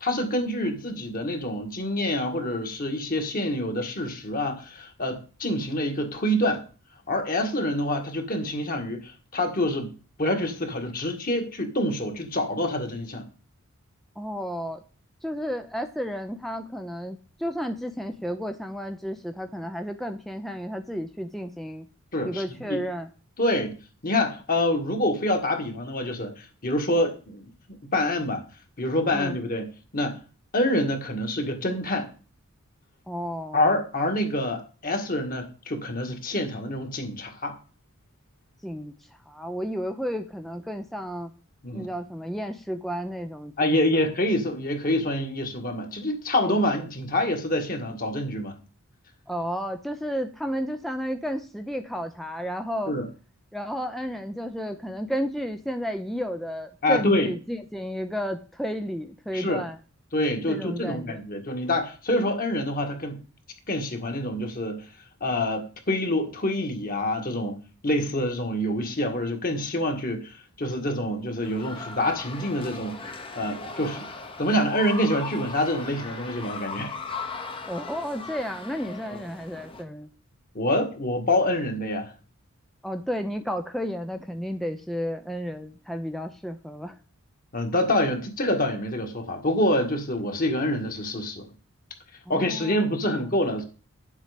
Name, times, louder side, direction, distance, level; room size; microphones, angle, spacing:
voice 1, 0.0-6.6 7.1-9.9 10.2-13.2 22.1-22.8 23.4-23.7 24.0-27.5 27.8-28.4 28.8-30.2 30.5-32.1 33.5-37.6 41.6-41.9 43.6-48.6 52.9-53.1 56.8-57.3 59.3-59.6 60.1-63.2 63.7-64.9 65.2-67.6 67.8-73.0 73.4-74.1 74.4-77.0 80.5-82.1 87.5-91.5 92.3-93.6, left 1 dB, 40° left, 1.9 m, -26 dB
voice 2, 14.2-14.8 15.2-21.9 22.2-23.1 29.1-29.4 33.1-33.6 38.6-38.9 39.3-41.3 41.7-44.0 49.3-52.9 53.5-59.8 60.5-61.2 77.7-80.1 82.8-86.9 92.3-93.2, equal, ahead, 0.6 m, -32 dB
sound 1, 71.4-79.8, left 3 dB, 25° left, 1.0 m, -38 dB
10.5 x 7.4 x 5.1 m
head